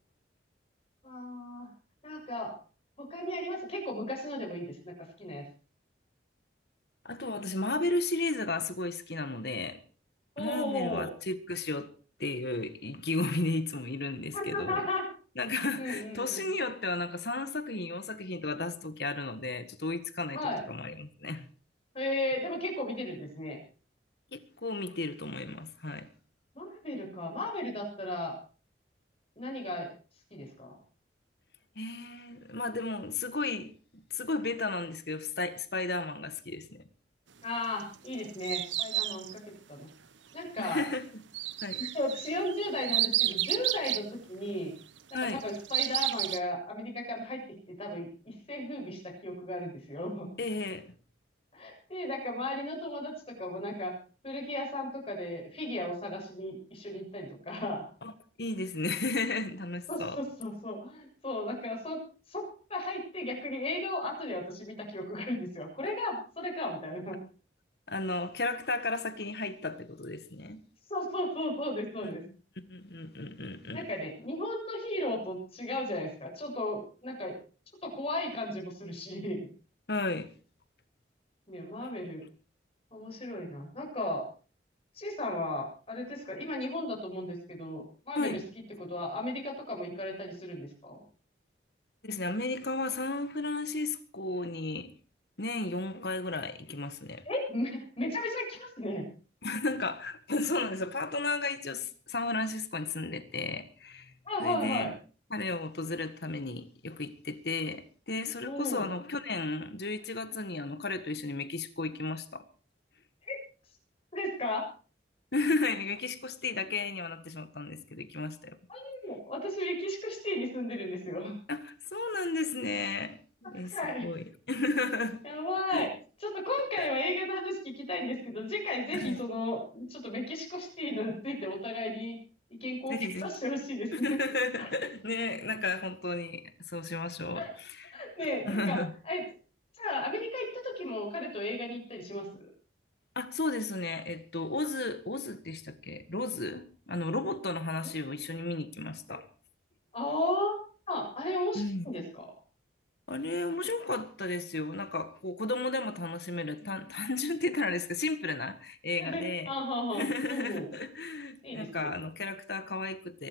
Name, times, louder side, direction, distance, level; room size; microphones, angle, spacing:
voice 1, 1.0-1.7 2.0-2.5 3.0-5.5 10.4-11.1 14.3-15.1 15.8-16.4 20.3-20.6 21.9-23.6 26.5-28.3 29.4-29.9 30.3-30.8 37.4-39.4 39.7-39.9 40.3-40.9 41.8-44.7 45.1-47.4 47.7-50.3 51.5-54.0 54.2-57.9 59.9-62.0 62.3-67.2 70.9-72.2 73.7-77.4 77.8-79.5 81.5-82.2 82.9-84.3 84.9-88.4 88.8-91.0 97.3-99.1 104.3-104.9 108.5-108.9 113.3-113.4 114.1-114.7 118.7-121.4 123.6-124.1 125.2-125.9 126.2-132.2 132.6-134.2 134.6-134.7 137.3-137.5 137.9-138.8 139.1-139.2 139.8-142.4 147.8-147.9 149.9-150.6 150.9-152.3 159.0-160.7 161.4-161.9, left 1 dB, 30° left, 7.4 m, -35 dB
voice 2, 7.0-9.8 10.4-11.9 12.2-14.8 15.4-20.4 20.7-21.5 24.3-26.1 31.7-36.8 40.6-41.2 41.6-41.9 45.1-45.4 50.4-50.9 58.0-58.1 58.4-60.2 67.9-70.6 72.0-72.2 72.6-73.9 79.9-80.3 88.1-88.4 92.0-94.9 95.4-97.2 99.4-104.1 104.4-104.9 105.3-112.4 115.3-118.6 121.5-123.7 124.0-125.3 125.7-125.9 126.8-126.9 128.9-129.2 132.9-133.3 133.9-137.9 138.2-138.9 143.1-149.3 151.5-151.9 153.1-159.5 159.9-163.3, left 3 dB, 60° left, 1.6 m, -34 dB
sound 1, 37.8-39.4 41.3-44.1 45.2-46.4, right 14 dB, 85° right, 1.0 m, -30 dB
23.0 x 12.0 x 4.8 m
head